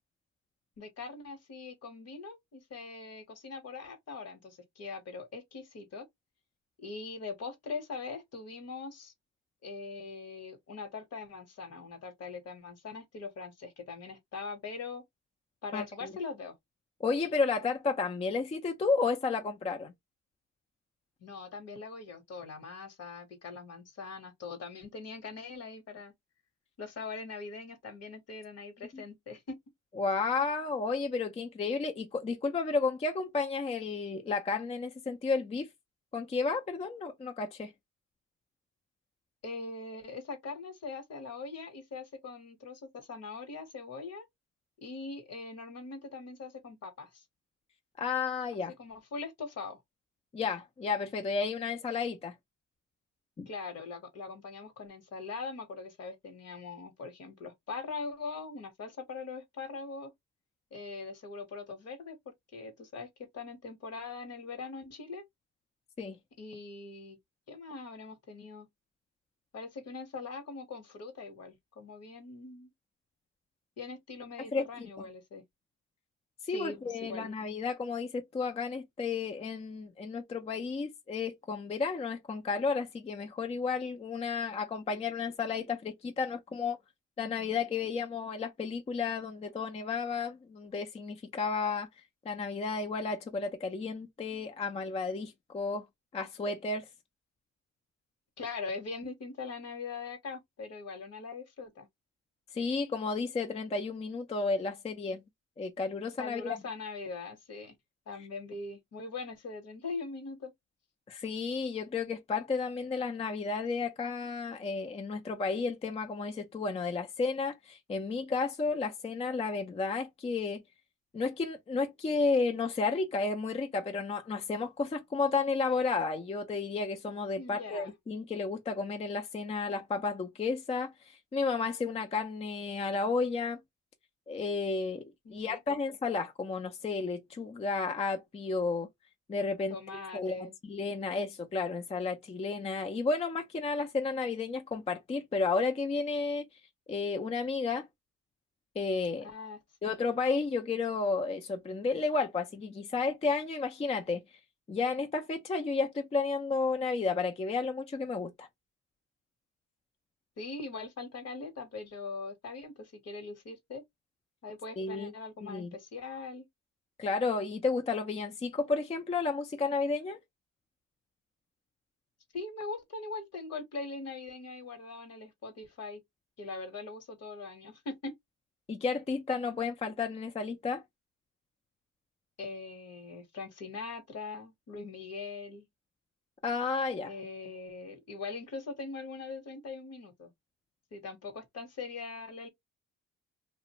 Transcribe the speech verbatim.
de carne así con vino y se cocina por harta hora, entonces queda pero exquisito. Y de postre esa vez tuvimos eh, una tarta de manzana, una tartaleta de manzana estilo francés, que también estaba, pero para chuparse Maravilla. los dedos. Oye, pero la tarta también la hiciste tú o esa la compraron? No, también la hago yo, todo, la masa, picar las manzanas, todo. También tenía canela ahí para los sabores navideños, también estuvieron ahí presentes. Wow, oye, pero qué increíble. Y co- disculpa, pero ¿con qué acompañas el, la carne en ese sentido, el beef? ¿Con qué va? Perdón, no, no caché. Eh, esa carne se hace a la olla y se hace con trozos de zanahoria, cebolla y eh, normalmente también se hace con papas, Ah, así ya, como full estofado. ya, ya, perfecto. Y hay una ensaladita. Claro, la, aco- la acompañamos con ensalada. Me acuerdo que esa vez teníamos, por ejemplo, espárragos, una salsa para los espárragos, eh, de seguro porotos verdes, porque tú sabes que están en temporada en el verano en Chile. Sí. ¿Y qué más habremos tenido? Parece que una ensalada como con fruta igual, como bien, bien estilo Está mediterráneo fresquita. igual ese. Sí, Sí, pues porque la igual. Navidad, como dices tú, acá en este, en, en nuestro país es con verano, es con calor, así que mejor igual una, acompañar una ensaladita fresquita, no es como la Navidad que veíamos en las películas donde todo nevaba, donde significaba la Navidad igual a chocolate caliente, a malvadiscos, a suéteres. Claro, es bien distinta a la Navidad de acá, pero igual uno la disfruta. Sí, como dice treinta y un minutos en la serie, eh, calurosa Navidad. Calurosa Navidad, sí. También vi muy bueno ese de treinta y un minutos. Sí, yo creo que es parte también de las navidades acá eh, en nuestro país, el tema, como dices tú, bueno, de la cena. En mi caso, la cena, la verdad es que no es que no es que no sea rica, es muy rica, pero no, no hacemos cosas como tan elaboradas. Yo te diría que somos de parte del Ya. team que le gusta comer en la cena las papas duquesas. Mi mamá hace una carne a la olla eh, y Ya. hartas ensaladas, como no sé, lechuga, apio, de repente ensalada Tomate. chilena, eso, claro, ensalada chilena. Y bueno, más que nada la cena navideña es compartir, pero ahora que viene eh, una amiga eh, Ah, de sí. otro país, yo quiero eh, sorprenderle igual, pues así que quizá este año, imagínate, ya en esta fecha yo ya estoy planeando Navidad para que vean lo mucho que me gusta. Sí, igual falta caleta, pero está bien, pues si quieres lucirte, ahí puedes planear Sí. algo más Sí. especial. Claro, ¿y te gustan los villancicos, por ejemplo, la música navideña? Sí, me gustan, igual tengo el playlist navideño ahí guardado en el Spotify, que la verdad lo uso todos los años. ¿Y qué artistas no pueden faltar en esa lista? Eh, Frank Sinatra, Luis Miguel, Ah, ya. eh, igual incluso tengo alguna de treinta y un minutos. Sí, tampoco es tan seria la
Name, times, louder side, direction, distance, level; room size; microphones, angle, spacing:
voice 1, 0.8-6.1 6.8-9.1 9.6-15.0 15.6-16.5 21.2-26.1 26.8-29.6 39.4-44.3 44.8-47.2 48.8-49.8 53.5-60.1 60.7-62.2 62.5-65.2 66.4-67.2 67.5-68.7 69.5-72.7 73.8-75.4 76.5-77.3 98.4-101.9 106.2-107.8 108.1-110.5 127.4-127.9 135.2-135.8 139.7-140.6 149.2-149.9 160.4-163.8 164.4-166.5 172.3-176.0 176.4-178.1 182.4-185.7 187.0-190.3 190.9-192.5, left 4 dB, 55° left, 1.0 m, -41 dB
voice 2, 15.7-16.1 17.0-19.9 28.9-29.0 30.0-35.7 36.1-37.7 48.0-48.7 50.3-52.3 53.4-53.5 66.0-66.2 74.5-74.9 76.5-86.8 87.2-91.9 92.3-95.9 96.1-96.8 102.5-105.2 105.6-106.6 111.1-120.6 121.1-133.6 134.3-138.9 139.3-139.8 140.1-146.5 146.9-147.9 148.8-149.3 149.8-154.2 154.7-158.5 164.8-165.1 165.4-165.7 167.0-170.2 178.7-180.8 186.4-187.1, left 4 dB, 20° left, 0.4 m, -32 dB
2.5 x 2.1 x 2.8 m
cardioid pair, 90°, 30 cm